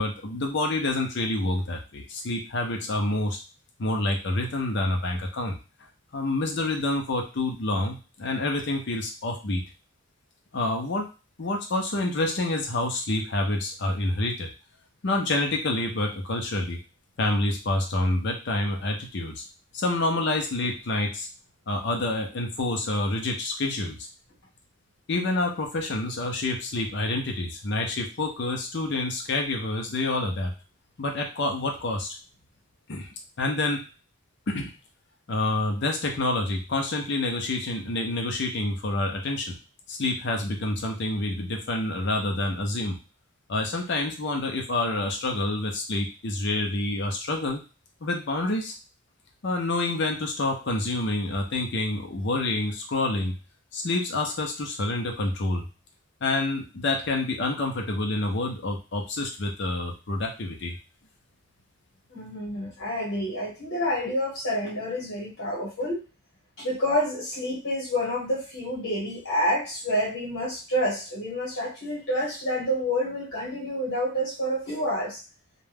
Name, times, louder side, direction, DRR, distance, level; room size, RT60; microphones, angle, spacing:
voice 1, 0.0-3.4 3.8-5.6 6.1-9.6 10.5-11.1 11.4-14.5 15.0-16.8 17.2-19.4 19.7-21.3 21.7-24.0 25.1-30.5 31.0-32.2 32.9-33.1 33.4-33.9 34.5-34.7 35.3-39.6 39.9-43.0 43.5-47.6 48.0-48.7 49.4-53.3 53.7-55.6 56.2-60.7, left 2 dB, 50° left, 2 dB, 0.6 m, -27 dB
voice 2, 62.1-66.0 66.6-75.2, equal, 70° left, -4 dB, 1.1 m, -28 dB
2.3 x 2.2 x 3.3 m, 0.31 s
head